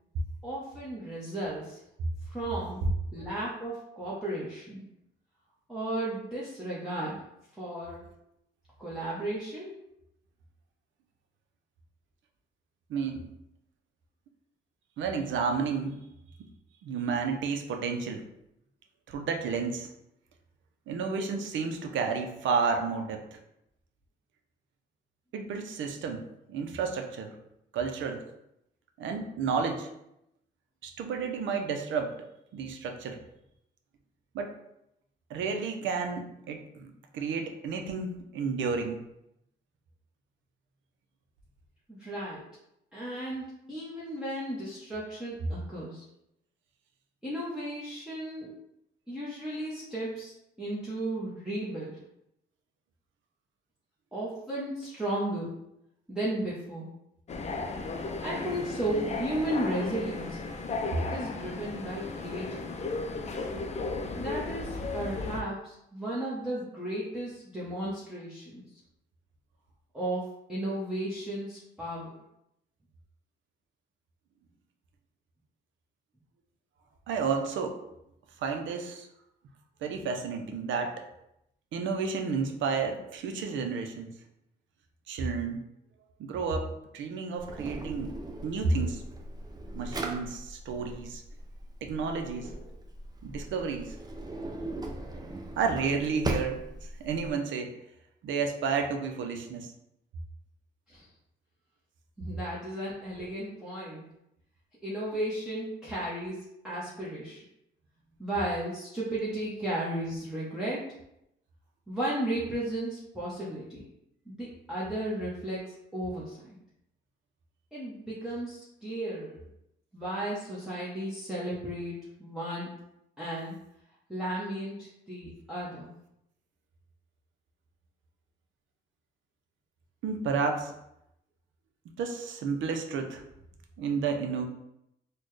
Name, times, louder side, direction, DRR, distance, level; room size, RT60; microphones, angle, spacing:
voice 1, 0.4-1.8 2.2-4.8 5.7-7.2 7.6-8.1 8.8-9.8 41.9-42.4 42.9-46.0 47.2-48.5 49.1-52.0 54.1-55.6 56.1-56.9 58.2-60.4 61.1-63.0 64.2-68.6 69.9-72.2 92.4-92.7 100.9-101.1 102.2-104.0 104.8-107.4 108.2-110.9 111.9-113.8 114.3-116.6 117.7-119.4 119.9-122.7 123.2-123.6 124.1-126.0, right 1 dB, 5° right, -9 dB, 0.9 m, -34 dB
voice 2, 12.9-13.2 15.0-16.0 16.8-18.2 19.1-19.9 20.9-23.4 25.3-27.3 27.7-28.2 29.0-29.9 30.8-32.2 32.5-33.2 34.3-34.5 35.3-39.0 77.1-77.7 78.4-79.1 79.8-81.0 81.7-84.1 85.1-85.6 86.2-88.1 88.4-89.0 89.7-91.2 91.8-92.5 93.2-94.0 95.6-96.6 97.0-97.7 98.2-99.7 130.0-130.7 132.0-133.2 133.8-134.4, right 5 dB, 70° right, 4 dB, 0.6 m, -31 dB
sound 1, 57.3-65.4, left 3 dB, 35° left, 0.5 m, -35 dB
Drawer open or close, 87.4-97.3, right 1 dB, 20° right, 0.5 m, -39 dB
4.1 x 2.3 x 3.1 m, 0.82 s
cardioid pair, 90°, 20 cm